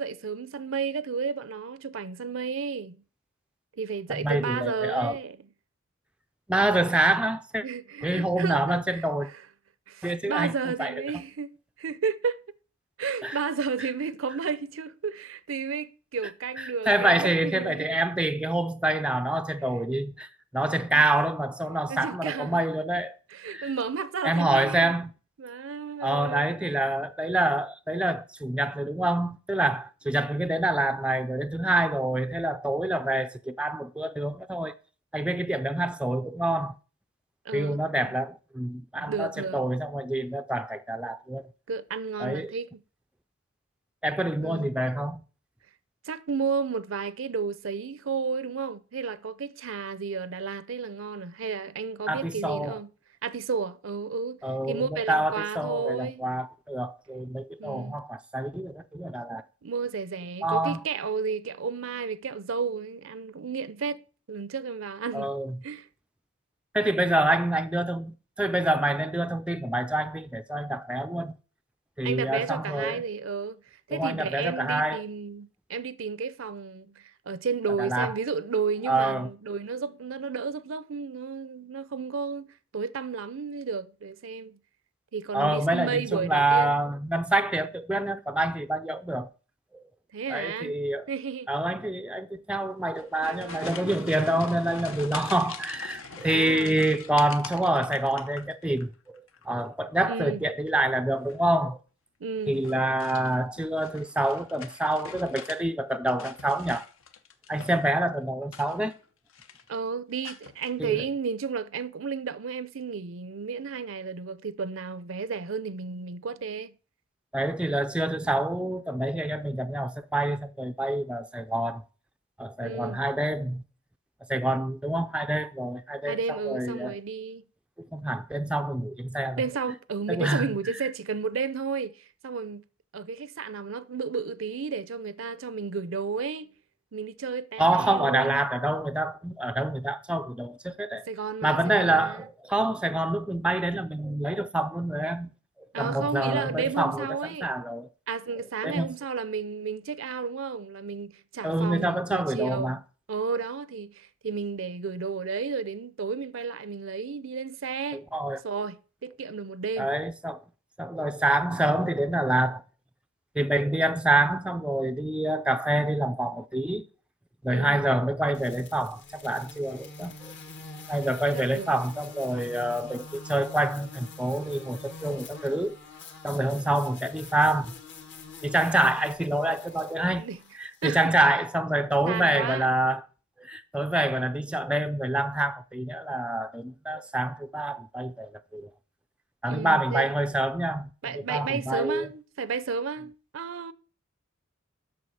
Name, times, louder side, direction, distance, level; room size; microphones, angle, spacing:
voice 1, 0.0-3.0 3.7-5.4 7.6-9.0 9.9-11.5 11.8-12.4 13.0-17.9 20.9-21.0 21.9-22.6 23.3-24.9 25.4-26.6 37.5-38.1 39.0-39.6 41.7-42.8 44.4-44.7 46.1-52.9 53.2-54.4 54.7-56.2 57.6-58.0 59.6-64.0 64.3-65.3 65.6-65.9 72.0-73.6 73.9-84.6 85.1-86.8 90.1-90.8 91.1-91.5 93.2-94.0 96.3-96.9 100.1-100.4 102.2-102.6 109.7-116.7 122.6-123.0 126.1-127.4 129.4-132.0 132.2-132.6 132.9-136.5 136.9-138.4 141.1-142.2 145.7-147.5 148.1-152.8 153.1-158.0 158.4-159.9 167.5-167.8 171.3-171.7 180.1-180.4 180.8-181.1 182.1-182.7 189.5-190.1 191.0-193.7, right 5 dB, 70° right, 0.5 m, -32 dB
voice 2, 4.1-5.2 6.5-7.6 8.0-9.3 10.0-10.9 13.2-13.4 16.6-23.1 23.5-23.7 24.2-25.1 26.0-34.7 35.1-36.8 37.5-41.4 42.2-42.5 44.0-45.2 52.1-52.8 54.4-59.4 60.4-60.8 65.1-65.6 66.7-71.3 72.0-73.0 73.9-75.0 77.8-78.1 78.9-79.3 85.3-89.3 90.3-91.1 91.5-101.8 102.5-106.8 107.5-109.0 110.8-111.0 117.3-121.8 122.4-123.6 124.3-127.0 127.8-129.4 130.1-130.5 137.6-141.1 141.4-145.3 145.8-147.9 148.6-148.9 151.4-152.8 157.9-158.4 159.8-160.4 160.8-162.6 163.4-166.8 167.4-170.3 170.9-175.8 176.2-177.7 178.4-180.2 180.6-183.0 183.4-188.7 189.4-192.1, right 1 dB, 5° right, 0.4 m, -27 dB
sound 1, 92.8-98.9 99.2-99.7 101.1-101.5 102.5-105.6 105.9-108.0 108.4-109.0 109.3-109.8 110.2-110.7, left 6 dB, 75° left, 0.8 m, -43 dB
sound 2, 168.3-181.1, left 3 dB, 60° left, 1.4 m, -45 dB
7.7 x 6.4 x 5.6 m
head